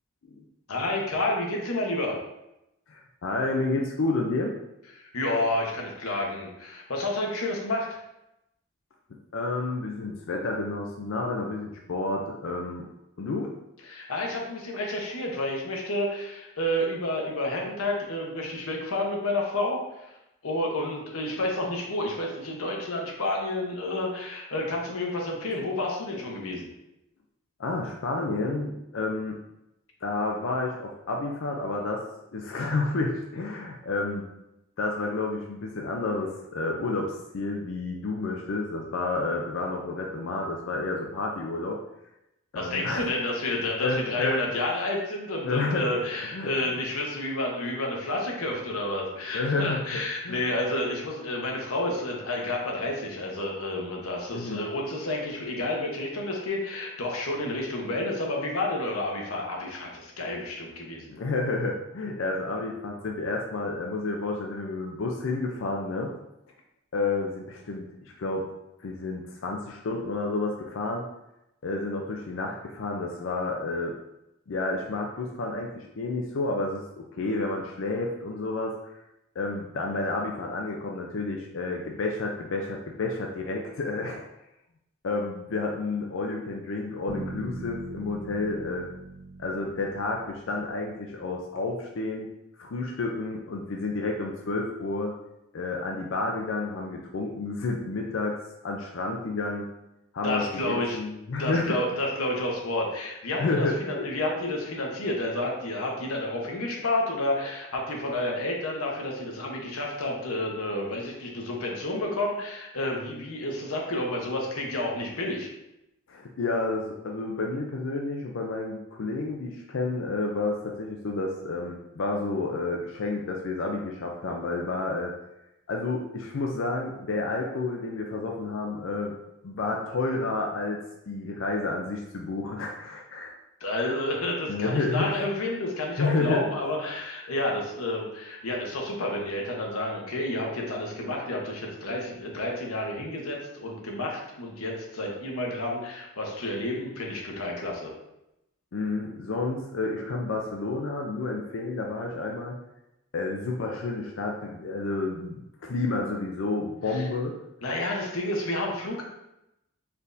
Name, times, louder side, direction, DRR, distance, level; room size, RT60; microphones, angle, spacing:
voice 1, 0.7-2.2 4.9-8.0 13.8-20.1 20.4-26.7 42.5-61.1 100.2-101.0 101.4-115.5 133.6-147.9 156.9-157.1 157.6-159.0, left 1 dB, 85° left, -1 dB, 1.0 m, -30 dB
voice 2, 2.9-4.6 9.3-12.9 13.2-13.5 27.6-29.4 30.0-32.0 32.3-34.2 34.8-41.8 42.5-43.1 43.8-44.4 45.4-45.9 46.3-46.6 49.3-49.8 50.2-50.4 54.3-54.7 61.1-66.1 66.9-67.8 68.2-68.5 68.8-71.0 71.6-73.9 74.5-78.9 79.4-84.2 85.0-88.9 89.4-92.3 92.6-95.1 95.5-99.7 100.1-101.8 103.4-104.1 116.1-125.1 125.7-129.1 129.4-130.8 131.1-133.3 134.5-135.3 136.0-136.4 148.7-152.6 153.1-157.4, left 3 dB, 65° left, 0 dB, 0.4 m, -30 dB
Bass guitar, 87.1-91.1, right 2 dB, 20° right, 0.6 m, -41 dB
4.3 x 3.4 x 2.6 m, 0.88 s
head